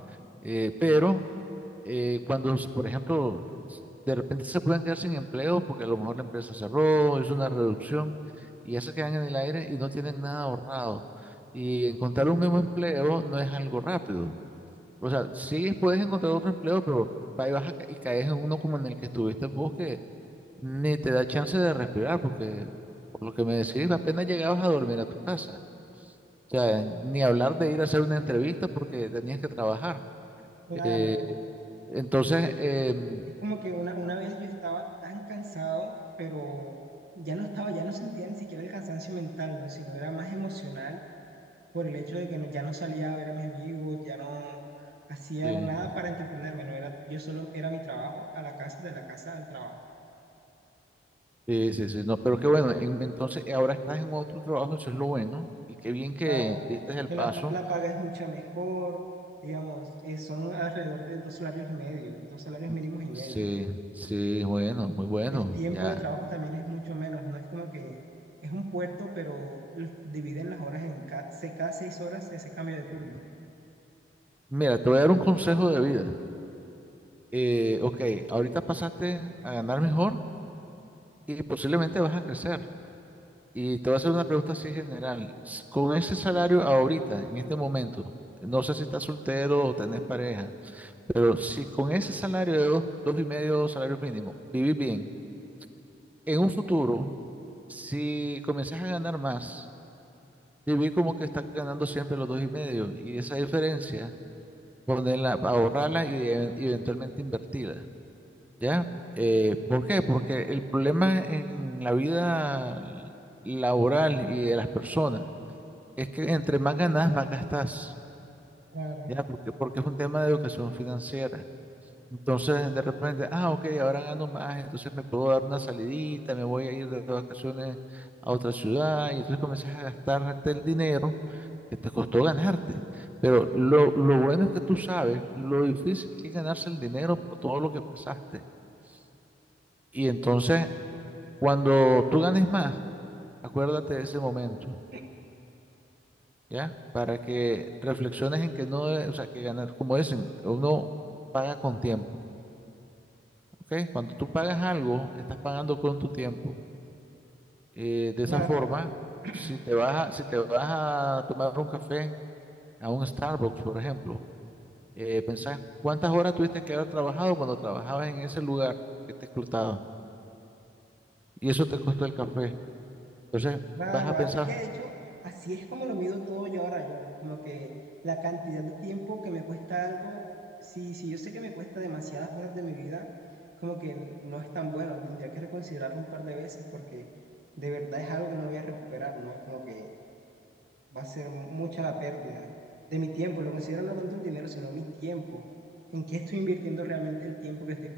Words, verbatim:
Eh, pero eh, cuando, por ejemplo, de repente se pueden quedar sin empleo porque a lo mejor la empresa cerró, es una reducción y ya se quedan en el aire y no tienen nada ahorrado. Y encontrar un nuevo empleo no es algo rápido. O sea, sí puedes encontrar otro empleo, pero ahí vas a, y caes en uno como en el que estuviste vos, que ni te da chance de respirar, porque por lo que me decís, apenas llegabas a dormir a tu casa. O sea, ni hablar de ir a hacer una entrevista porque tenías que trabajar. Claro. Eh, entonces... Eh, como que una, una vez yo estaba tan cansado, pero ya no estaba, ya no sentía ni siquiera el cansancio mental, sino era más emocional por el hecho de que ya no salía a ver a mis amigos, ya no hacía sí. nada para entretenerme, no era, yo solo era mi trabajo a la casa, de la casa al trabajo. Sí, sí, sí, no, pero qué bueno, entonces ahora estás en otro trabajo, eso es lo bueno, y qué bien que diste el paso. La, la paga es mucho mejor, digamos, eh, son alrededor de dos salarios medios, dos salarios mínimos y medio. Sí, sí, bueno, muy bueno. El tiempo ya. de trabajo también es mucho menos, no es como que es un puerto, pero dividen las horas en cada, cada seis horas ese cambio de turno. Mira, te voy a dar un consejo de vida. Eh, ok, ahorita pasaste a ganar mejor y posiblemente vas a crecer. Y te voy a hacer una pregunta así general. Con ese salario ahorita, en este momento, no sé si estás soltero o tenés pareja, pero si con ese salario de dos, dos y medio, dos salarios mínimos, vivís bien, en un futuro, si comenzás a ganar más, vivís como que estás ganando siempre los dos y medio, y esa diferencia, ponerla, ahorrarla y, y eventualmente invertirla. ¿Ya? Eh, ¿Por qué? Porque el problema en la vida laboral y de las personas es que entre más ganas, más gastas. ¿Ya? Porque, porque es un tema de educación financiera. Entonces, de repente, ah, ok, ahora gano más, entonces me puedo dar una salidita, me voy a ir de vacaciones a otra ciudad, y entonces comienzas a gastarte el dinero que te costó ganarte. Pero lo, lo bueno es que tú sabes lo difícil que es ganarse el dinero por todo lo que pasaste. Y entonces, cuando tú ganes más, acuérdate de ese momento. ¿Ya? Para que reflexiones en que no, o sea, que ganar, como dicen, uno paga con tiempo. ¿Ok? Cuando tú pagas algo, estás pagando con tu tiempo. Eh, de esa forma, si te vas a, si te vas a tomar un café a un Starbucks, por ejemplo, eh, pensá cuántas horas tuviste que haber trabajado cuando trabajabas en ese lugar que te explotaba. Y eso te costó el café. Entonces, claro, vas a pensar... Es que de hecho, así es como lo mido todo yo ahora, yo, como que la cantidad de tiempo que me cuesta algo, si, si yo sé que me cuesta demasiadas horas de mi vida, como que no es tan bueno, tendría que reconsiderarlo un par de veces porque de verdad es algo que no voy a recuperar, ¿no? Como que va a ser mucha la pérdida de mi tiempo, no considero no tanto el dinero, sino mi tiempo. ¿En qué estoy invirtiendo realmente el tiempo que estoy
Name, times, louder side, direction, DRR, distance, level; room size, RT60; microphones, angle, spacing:
voice 1, 0.4-1.2 1.8-3.8 4.1-8.1 8.7-11.0 11.5-14.3 15.0-17.1 17.4-17.7 18.0-20.0 20.6-22.7 23.2-25.6 26.5-30.0 30.8-31.3 31.9-33.3 45.4-45.7 51.5-55.5 55.8-57.5 63.2-66.0 74.5-76.2 77.3-80.2 81.3-82.6 83.5-87.9 88.4-95.1 96.3-97.1 97.7-99.6 100.7-104.1 104.9-107.8 108.6-108.8 109.2-113.0 113.4-115.2 116.0-117.9 119.1-119.2 119.6-121.4 122.1-131.1 131.8-138.4 139.9-140.7 141.4-142.8 143.5-144.8 146.5-150.8 151.3-152.0 153.7-156.6 157.8-158.9 159.4-162.1 162.8-164.2 165.0-168.7 169.3-169.8 171.4-172.5 173.3-173.6 173.9-174.5, right 1 dB, 10° right, 9 dB, 0.5 m, -27 dB
voice 2, 12.2-12.5 30.7-31.3 33.4-36.7 37.1-41.0 41.7-49.8 56.2-56.6 57.1-59.0 59.4-63.5 65.3-68.0 68.4-73.2 118.7-119.1 144.9-145.0 158.3-158.7 159.2-159.5 173.8-174.9 175.2-177.7 178.0-180.2 180.6-183.1 183.6-187.0 187.6-189.9 190.9-192.5 192.9-195.4 195.9-197.9, right 2 dB, 60° right, 2 dB, 0.9 m, -35 dB
12.5 x 11.0 x 10.0 m, 2.9 s
head